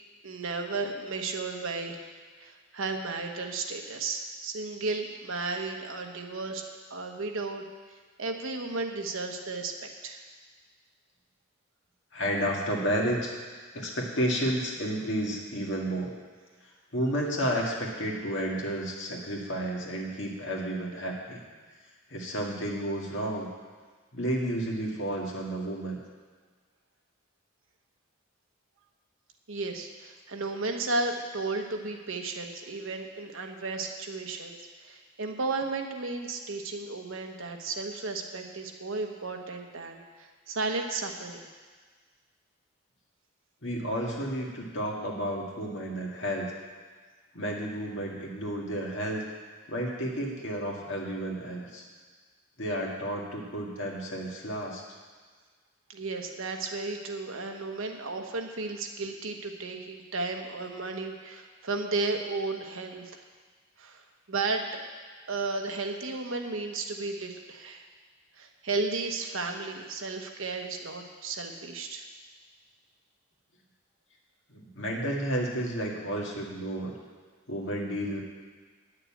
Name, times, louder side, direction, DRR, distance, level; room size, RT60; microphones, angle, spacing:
voice 1, 0.2-2.0 2.4-6.6 6.9-7.6 8.2-9.7 10.0-10.2 29.5-41.5 55.9-63.2 63.8-64.0 64.3-64.7 65.3-67.8 68.4-72.0, right 3 dB, 75° right, 4 dB, 1.2 m, -34 dB
voice 2, 12.1-13.3 13.7-16.2 16.9-21.4 22.1-23.5 24.1-26.0 43.6-46.5 47.3-49.2 49.7-51.9 52.6-54.8 74.5-76.9 77.5-78.2, equal, 60° left, -2 dB, 2.1 m, -31 dB
9.7 x 6.7 x 8.6 m, 1.5 s
head